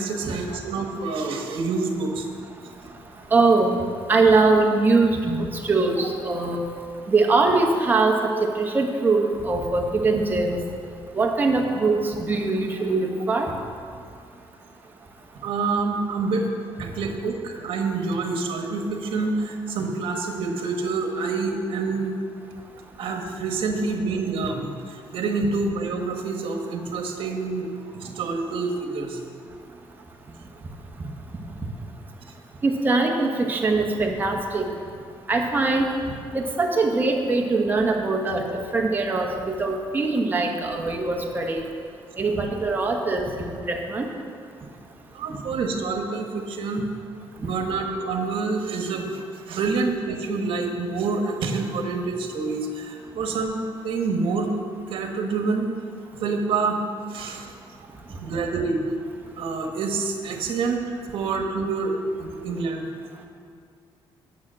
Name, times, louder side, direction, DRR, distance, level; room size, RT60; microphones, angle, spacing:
voice 1, 0.0-2.3 15.4-16.5 16.8-22.1 23.0-29.2 45.1-46.9 47.3-54.5 54.9-55.7 56.2-56.8 57.1-57.6 58.1-58.8 59.4-60.8 61.1-61.9 62.2-62.8, right 4 dB, 65° right, 3 dB, 1.3 m, -27 dB
voice 2, 3.3-3.8 4.1-6.6 7.1-10.6 11.1-13.5 32.6-34.7 35.3-35.9 36.3-41.6 42.2-44.1, right 3 dB, 20° right, 1 dB, 1.1 m, -22 dB
9.4 x 6.0 x 7.5 m, 2.3 s
cardioid pair, 155°, 10 cm